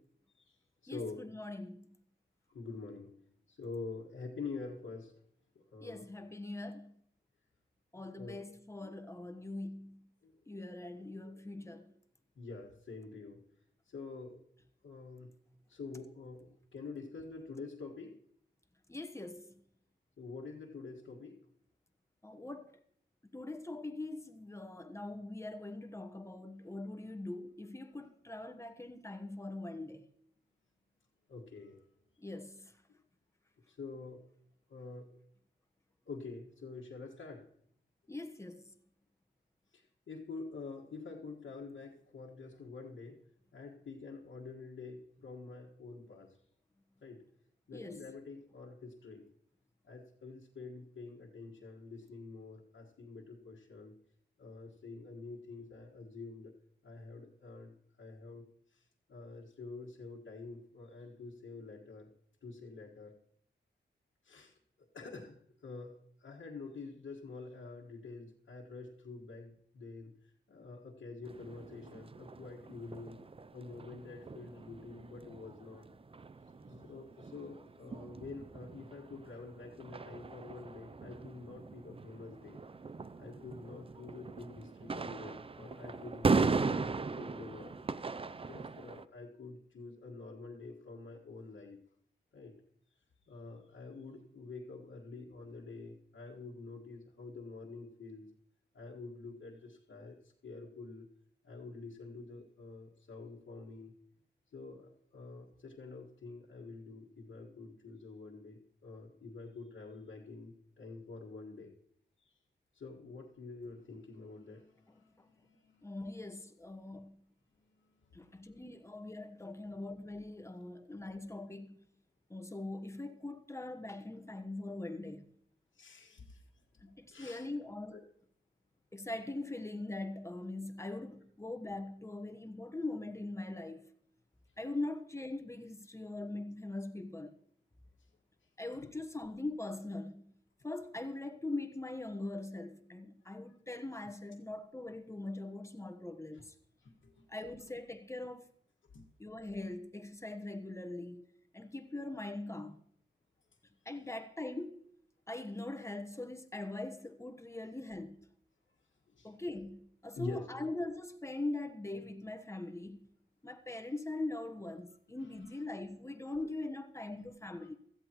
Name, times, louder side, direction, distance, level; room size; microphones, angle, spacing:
voice 1, 0.3-1.2 2.5-3.2 3.5-5.1 5.5-6.1 7.9-8.4 8.8-9.0 10.2-10.7 11.2-11.7 12.3-13.4 13.9-14.4 14.8-15.3 15.7-18.1 20.2-21.4 27.9-28.1 28.6-28.9 31.3-31.8 33.7-34.3 34.7-35.1 36.0-37.5 39.7-43.2 43.5-46.4 47.0-47.2 47.7-49.3 49.8-53.9 54.4-56.5 56.8-57.7 58.0-58.4 58.7-62.1 62.4-63.1 64.2-64.5 64.9-65.4 65.6-70.1 70.5-73.2 73.5-75.9 76.6-82.6 83.1-87.8 88.4-91.8 92.3-92.5 93.3-98.3 98.7-101.0 101.4-103.9 104.5-111.7 112.2-112.3 112.7-116.1 116.8-116.9 117.5-118.6 125.7-126.4 127.1-127.5 127.9-128.0 146.3-146.4 146.8-147.2 148.9-149.0 159.1-159.3 160.1-160.5 165.1-165.6 167.1-167.3 167.6-167.7, left 3 dB, 90° left, 1.7 m, -47 dB
voice 2, 0.9-1.9 5.8-6.9 7.9-10.0 10.5-11.9 18.9-19.6 22.2-22.8 23.3-30.1 32.2-32.7 38.1-38.7 47.7-48.0 115.8-117.2 118.1-121.8 122.3-125.3 126.8-128.0 128.9-133.9 134.6-137.3 138.6-140.2 140.6-146.5 147.3-148.5 149.2-151.2 151.5-152.8 153.9-154.9 155.3-158.2 159.2-163.1 163.4-167.7, left 2 dB, 15° left, 1.1 m, -42 dB
sound 1, 71.2-89.1, right 4 dB, 30° right, 0.5 m, -39 dB
16.5 x 13.5 x 3.0 m
wide cardioid pair, 85°, 20 cm